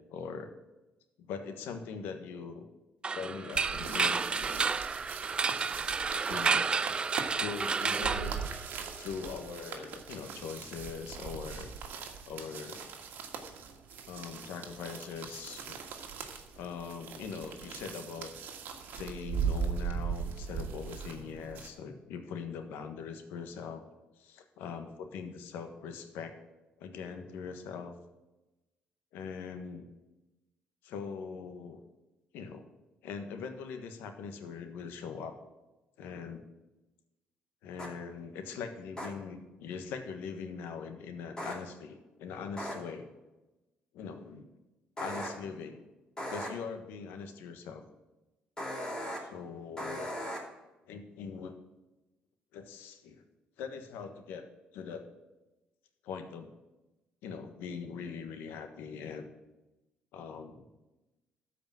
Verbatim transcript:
or but it's something that you learn that through our you know choices, our our um, sacrifices. Um, you know, you said about saying no now instead of always saying yes. So you're putting the boundaries for yourself, um, putting the self-respect again to yourself, and so you know, and eventually this happiness will, will show up, and and it's like living. It's like you're living now in in an honestly, in an honest way. You know, honest living because you are being honest to yourself. So I think you would. That's that is how to get to the point of you know being really really happy and um,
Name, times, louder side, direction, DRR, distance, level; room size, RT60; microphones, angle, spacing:
voice 1, 0.1-0.5 1.2-2.7 3.1-4.6 6.3-6.7 7.4-8.3 9.0-11.7 12.2-12.8 14.1-15.8 16.5-18.3 18.9-23.8 24.2-26.4 26.8-27.9 29.1-29.9 30.8-31.8 32.3-32.6 33.0-35.4 36.0-36.4 37.6-43.1 43.9-44.5 45.0-45.8 46.3-47.8 49.2-50.1 50.9-51.6 52.5-53.2 53.6-54.4 54.7-55.0 56.0-56.5 57.2-59.3 60.1-60.6, left 6 dB, 85° left, 7 dB, 1.4 m, -41 dB
sound 1, 3.0-9.0, right 5 dB, 30° right, 0.4 m, -31 dB
sound 2, 3.5-21.7, right 6 dB, 65° right, 1.6 m, -40 dB
sound 3, 37.8-37.9 39.0-39.1 41.4-41.5 42.6-42.7 45.0-45.3 46.2-46.5 48.6-49.2 49.8-50.4, equal, 20° left, 4.3 m, -37 dB
13.5 x 5.0 x 7.5 m, 1.0 s
cardioid pair, 95°, 3 cm